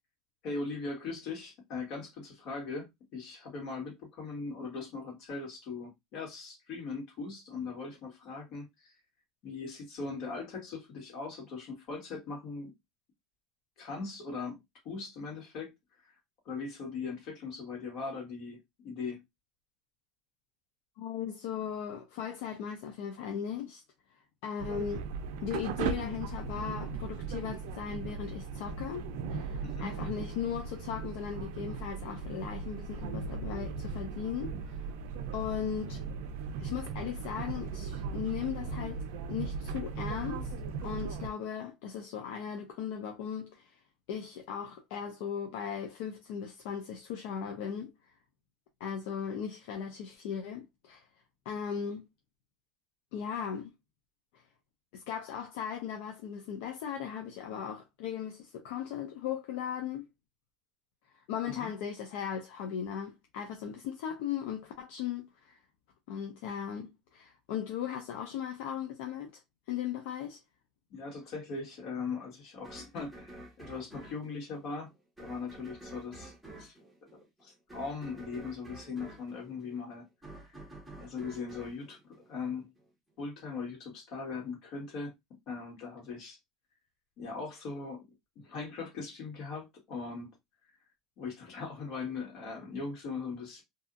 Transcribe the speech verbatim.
Hey Olivia, grüß dich. Äh, ganz kurze Frage. Ich habe ja mal mitbekommen, oder du hast mir auch erzählt, dass du ja streamen tust. Und da wollte ich mal fragen, wie sieht so der Alltag so für dich aus? Ob du das schon Vollzeit machen kannst oder tust im Endeffekt? Oder wie so die Entwicklung so bei dir war oder die Idee? Also Vollzeit mache ich es auf jeden Fall nicht. Ähm, die Idee dahinter war, produktiver zu sein, während ich zocke. Mhm. Einfach nicht nur zu zocken, sondern gegebenenfalls auch vielleicht ein bisschen etwas dabei zu verdienen. Und ich muss ehrlich sagen, ich nehme das halt nicht zu ernst. Und ich glaube, das ist so einer der Gründe, warum ich auch eher so bei fünfzehn bis zwanzig Zuschauer bin. Also nicht relativ viel. Ähm, ja, es gab auch Zeiten, da war es ein bisschen besser, da habe ich aber auch regelmäßig so Content hochgeladen. Momentan Mhm. sehe ich das eher als Hobby, ne? Einfach so ein bisschen zocken und quatschen. Und ja, und du hast du auch schon mal Erfahrung gesammelt in dem Bereich? Ja, tatsächlich, ähm, als ich auch etwas noch jugendlicher war, da war natürlich so das, das äh, Traumleben so gesehen, dass man irgendwie mal ja, so gesehen so YouTube ähm, Fulltime oder YouTube-Star werden könnte. Ähm, da habe ich ja auch so Minecraft gestreamt gehabt und wo ich dann auch mit meinen ähm, Jungs immer so ein bisschen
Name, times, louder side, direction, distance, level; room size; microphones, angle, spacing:
voice 1, 0.4-8.9 9.4-12.7 13.8-14.6 14.8-15.7 16.4-19.2 29.6-29.9 61.5-61.7 70.9-74.9 75.2-76.7 77.4-80.1 80.4-80.5 81.0-82.0 82.3-82.7 83.2-85.1 85.5-86.4 87.2-88.0 88.3-90.3 91.2-93.6, left 4 dB, 55° left, 1.6 m, -40 dB
voice 2, 21.0-23.8 24.4-25.1 25.4-29.0 29.3-34.9 35.3-36.1 36.6-39.0 39.3-40.5 40.8-43.8 44.1-47.9 48.8-51.0 51.5-52.0 53.1-53.7 54.9-60.0 61.3-65.6 66.1-69.3 69.7-70.4, left 8 dB, 75° left, 0.5 m, -37 dB
sound 1, 24.6-41.3, right 5 dB, 80° right, 0.4 m, -38 dB
sound 2, 72.6-82.9, right 1 dB, ahead, 1.0 m, -50 dB
2.7 x 2.4 x 2.5 m
supercardioid pair, 140°, 0 cm